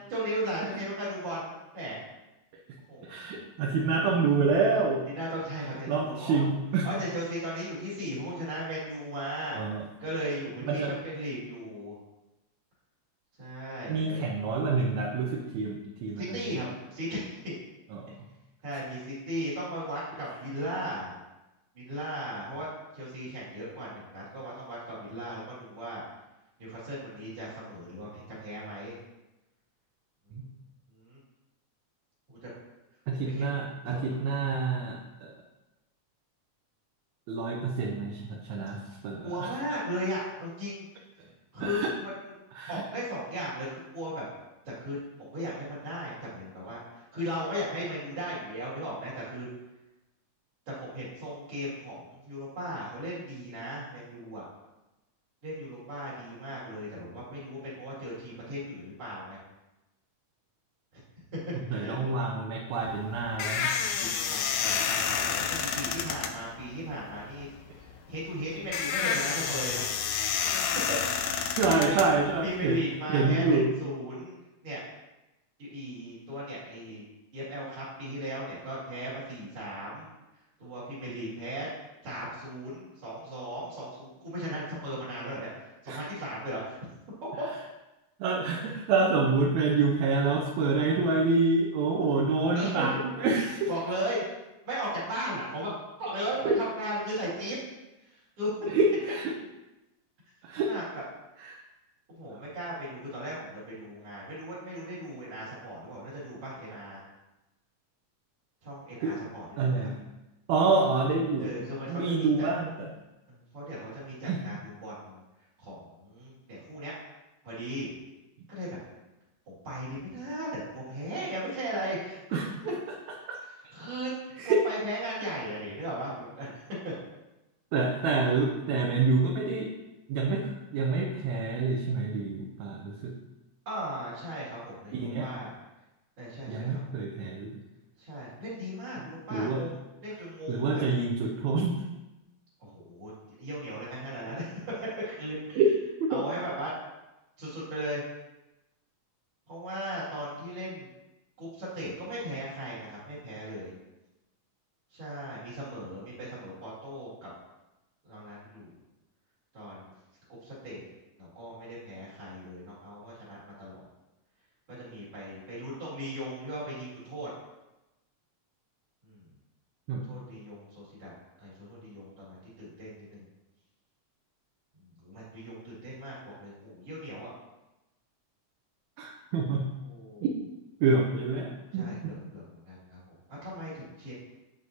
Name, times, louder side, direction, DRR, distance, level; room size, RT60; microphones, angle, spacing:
voice 1, 0.1-2.0 2.9-3.4 5.1-6.4 6.8-9.6 10.0-11.9 13.4-14.2 16.2-17.5 18.6-21.1 21.7-22.7 22.9-26.0 26.6-28.9 31.0-31.2 32.3-32.5 33.1-33.4 33.9-34.1 39.2-40.8 41.5-42.3 42.7-44.3 44.7-46.8 47.1-49.5 50.8-54.4 55.4-59.4 60.9-61.0 61.7-62.0 64.0-67.5 68.1-69.8 70.9-71.3 71.7-71.9 72.4-74.4 74.6-74.8 75.6-77.0 77.3-80.1 80.6-81.7 82.0-86.8 92.5-92.9 93.7-94.4 94.6-97.6 98.1-98.5 100.7-101.0 102.2-107.0 108.6-109.8 111.4-112.5 113.3-115.2 115.6-116.9 117.4-117.9 118.5-118.8 119.5-122.5 123.7-124.1 124.4-126.9 133.7-135.5 136.2-136.8 138.0-140.8 142.6-143.1 143.4-145.6 146.1-146.7 147.4-148.0 149.5-150.9 151.4-153.7 154.9-157.3 158.0-158.7 159.5-159.9 160.4-160.8 161.2-163.8 164.7-167.3 169.0-169.3 170.1-171.1 171.4-173.2 175.0-177.3 179.9-180.3 181.7-184.1, equal, 50° right, -9 dB, 2.8 m, -37 dB
voice 2, 3.0-5.0 5.9-6.9 9.5-9.8 10.7-10.9 13.9-16.6 17.9-18.1 30.3-30.5 33.1-35.3 37.3-39.5 41.6-41.9 42.6-42.8 61.7-63.7 71.5-72.8 73.1-73.7 85.9-86.0 88.2-93.7 96.5-96.6 98.7-99.3 100.4-100.7 101.4-101.6 109.0-109.1 109.6-110.0 110.5-111.6 111.9-112.9 114.3-114.4 122.3-122.7 124.4-124.6 127.7-129.7 130.1-133.1 134.9-135.3 136.5-137.6 139.3-139.6 140.5-141.8 145.6-145.7 146.0-146.2 169.9-170.1 179.0-179.7 180.8-181.9, right 4 dB, 80° right, -1 dB, 2.0 m, -27 dB
sound 1, 62.8-72.8, left 7 dB, 85° left, 2.1 m, -30 dB
7.5 x 6.2 x 2.7 m, 0.99 s
omnidirectional pair, 3.4 m